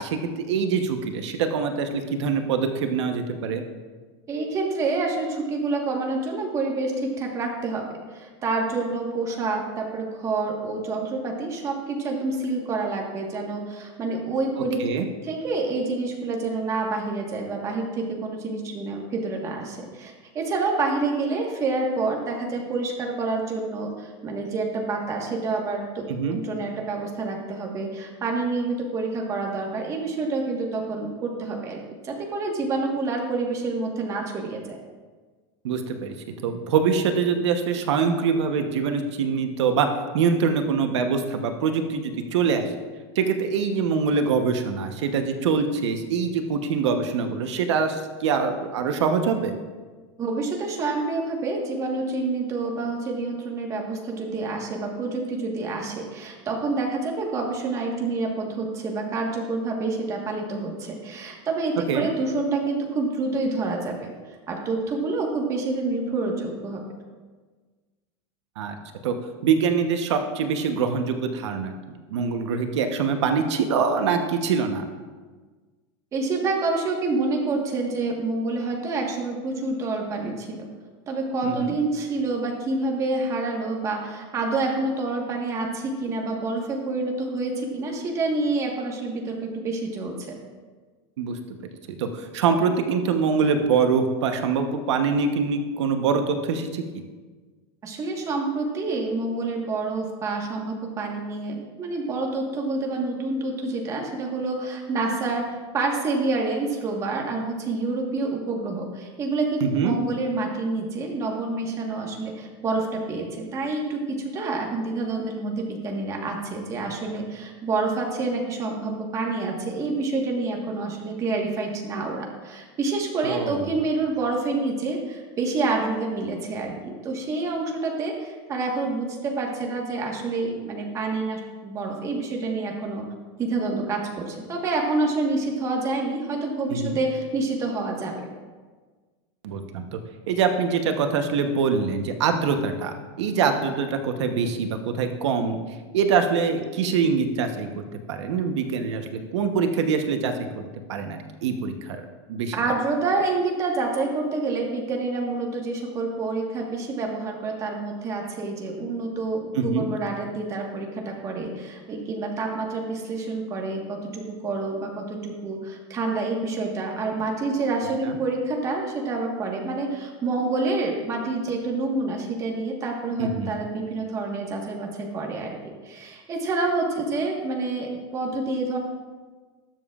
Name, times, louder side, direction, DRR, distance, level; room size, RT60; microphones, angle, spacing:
voice 1, 0.0-3.6 14.6-15.1 26.1-26.4 35.6-36.1 36.4-39.9 40.1-42.7 43.1-49.5 61.9-62.1 68.6-68.8 69.0-69.1 69.4-71.7 72.1-74.8 81.4-81.7 91.2-91.4 92.0-96.8 109.6-110.0 123.2-123.6 136.7-137.0 139.4-140.0 140.3-145.6 145.9-147.7 148.1-152.5 159.5-159.8 168.0-168.2 173.2-173.5, right 5 dB, 90° right, 6 dB, 1.0 m, -24 dB
voice 2, 4.3-7.8 8.1-14.9 15.2-34.8 50.2-64.1 64.5-66.8 76.1-80.7 81.1-90.3 97.8-133.0 133.4-138.1 152.5-175.5 175.8-178.8, right 3 dB, 20° right, 0 dB, 1.4 m, -28 dB
20.0 x 7.1 x 2.5 m, 1.4 s
supercardioid pair, 165°, 14 cm